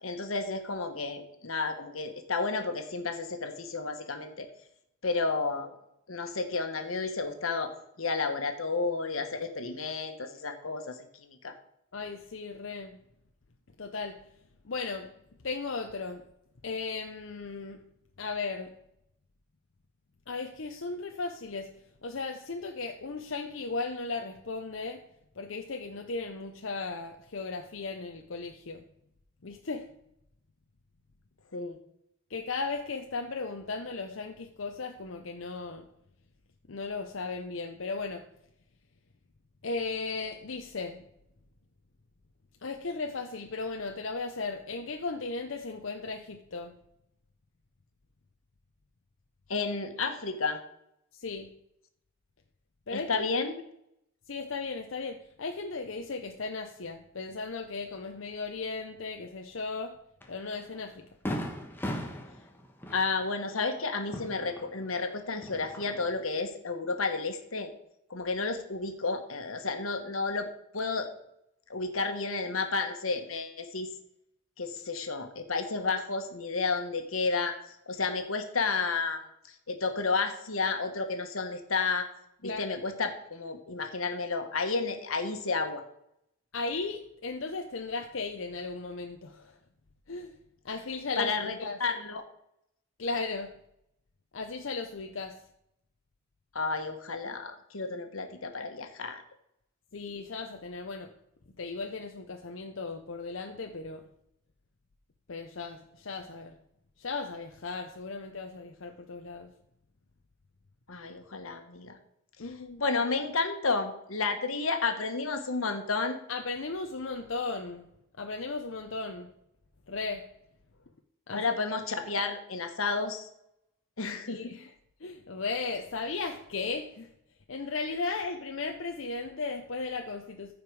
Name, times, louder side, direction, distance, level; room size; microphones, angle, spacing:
voice 1, 0.0-4.5 5.0-5.7 6.1-7.7 8.0-11.0 11.4-11.6 31.5-31.8 49.5-50.6 52.9-53.6 62.9-67.7 68.1-71.1 71.7-73.9 74.6-77.5 77.9-79.2 79.7-82.1 82.4-85.8 91.2-92.2 96.5-99.2 110.9-112.0 112.8-116.2 121.3-123.3 124.0-124.4, left 4 dB, 90° left, 1.4 m, -31 dB
voice 2, 11.9-13.0 13.8-14.2 14.6-15.1 15.4-16.2 16.6-17.8 18.2-18.8 20.3-21.7 22.0-25.0 25.4-28.8 29.4-29.9 32.3-35.9 36.7-38.2 39.6-41.0 42.6-46.8 51.1-51.5 52.9-53.3 54.3-60.0 60.3-61.1 82.4-82.8 86.5-89.6 90.1-90.4 90.6-91.8 93.0-93.6 94.3-95.4 99.9-101.1 101.6-104.1 105.3-106.6 107.0-109.5 112.4-112.8 116.3-117.9 118.2-119.3 119.9-120.3 121.3-121.4 124.3-124.7 125.0-127.1 127.5-130.5, left 4 dB, 70° left, 0.8 m, -36 dB
Fireworks, 60.2-60.3 60.8-60.9 61.3-65.0 65.3-66.2, equal, 10° left, 1.1 m, -38 dB
14.5 x 5.1 x 4.8 m
head